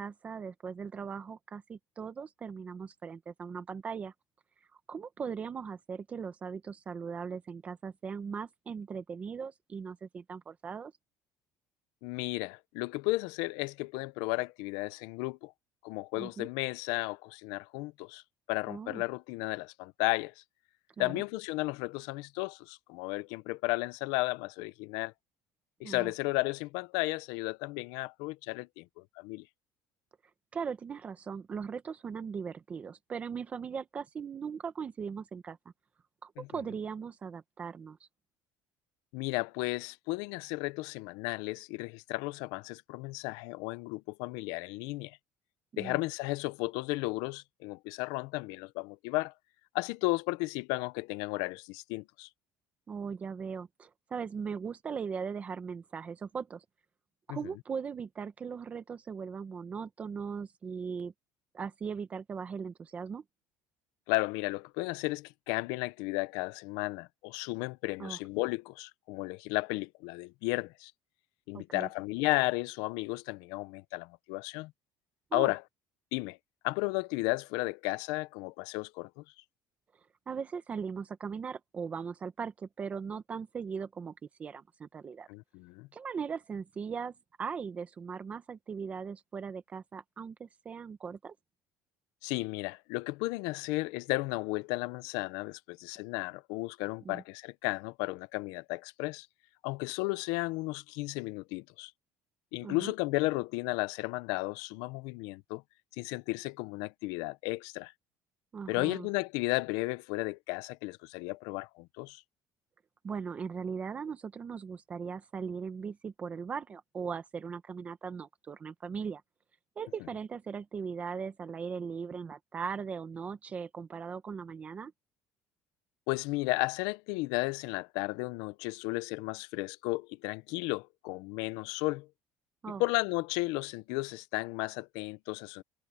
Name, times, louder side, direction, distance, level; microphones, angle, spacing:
voice 1, 0.0-4.1 4.9-10.9 16.2-16.5 18.7-19.0 21.0-21.2 25.8-26.1 30.5-35.6 36.2-38.0 45.7-46.0 52.9-56.6 57.3-61.1 61.5-63.2 68.0-68.2 71.5-71.9 75.3-75.5 80.3-84.1 84.4-85.3 85.9-91.3 97.0-97.2 102.6-102.9 108.5-109.1 113.0-119.2 119.8-124.9 132.6-132.8, right 6 dB, 20° right, 0.9 m, -39 dB
voice 2, 12.0-15.5 15.8-18.2 18.5-20.4 21.0-25.1 25.8-29.5 36.4-36.5 39.1-45.2 45.8-49.3 49.7-52.3 57.3-57.4 64.1-70.9 71.5-74.7 75.3-75.6 76.1-76.4 76.6-79.2 85.3-85.9 92.2-99.3 99.6-101.9 102.5-105.6 106.0-107.9 108.7-112.2 126.1-132.1 132.8-135.6, left 23 dB, 80° left, 0.7 m, -34 dB
cardioid pair, 175°, 6 cm